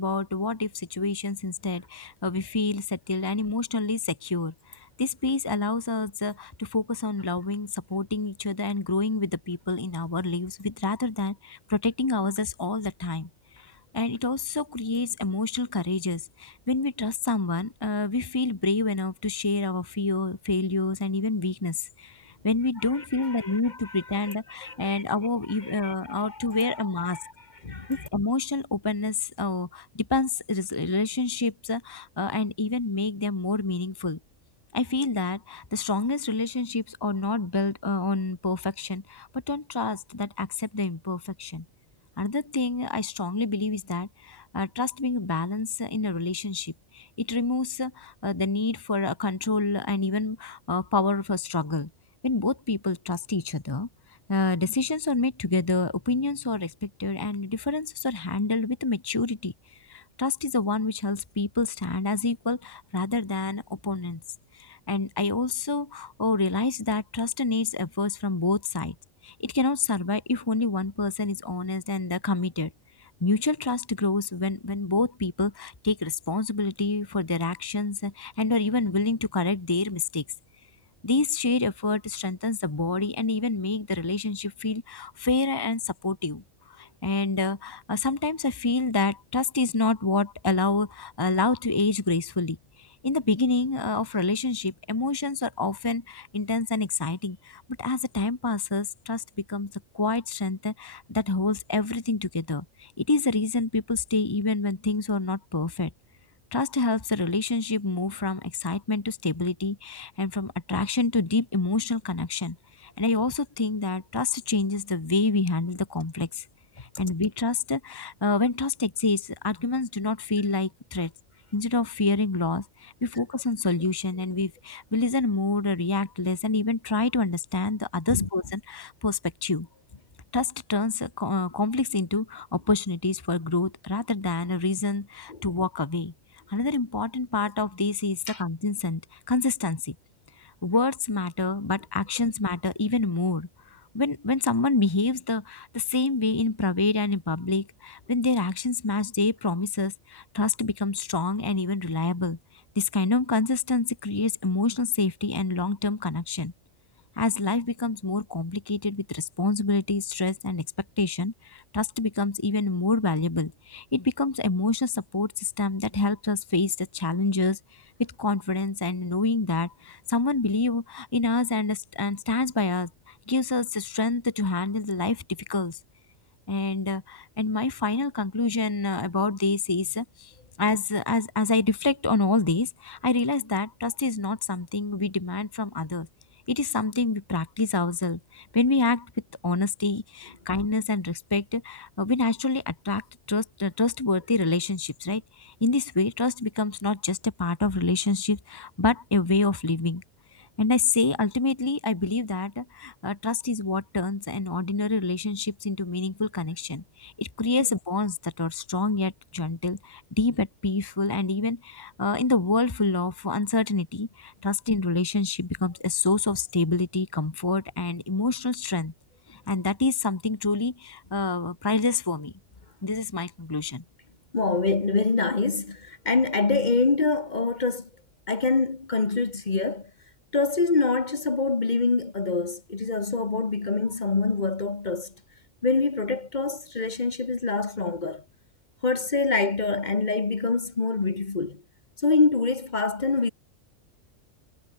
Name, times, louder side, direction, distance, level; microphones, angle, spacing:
voice 1, 0.0-13.3 13.6-27.2 27.9-34.2 34.7-41.6 42.2-51.9 52.2-53.9 54.3-59.5 59.9-64.2 64.5-68.9 69.2-72.7 73.0-80.2 81.0-99.2 99.5-105.9 106.5-116.4 116.8-121.1 121.5-129.7 130.3-136.1 136.5-139.9 140.4-152.4 152.8-156.5 157.2-160.7 161.0-175.8 176.5-180.3 180.6-186.1 186.5-189.1 189.4-200.0 200.3-218.9 219.3-222.3 222.8-223.8, left 3 dB, 20° left, 1.1 m, -27 dB
voice 2, 24.5-25.0 25.7-26.3 27.1-27.2 27.6-27.9 128.1-128.3 138.3-138.4 224.3-227.9 228.3-229.9 230.3-235.1 235.6-238.2 238.8-241.6 242.0-243.3, left 4 dB, 35° left, 1.5 m, -25 dB
omnidirectional pair, 1.3 m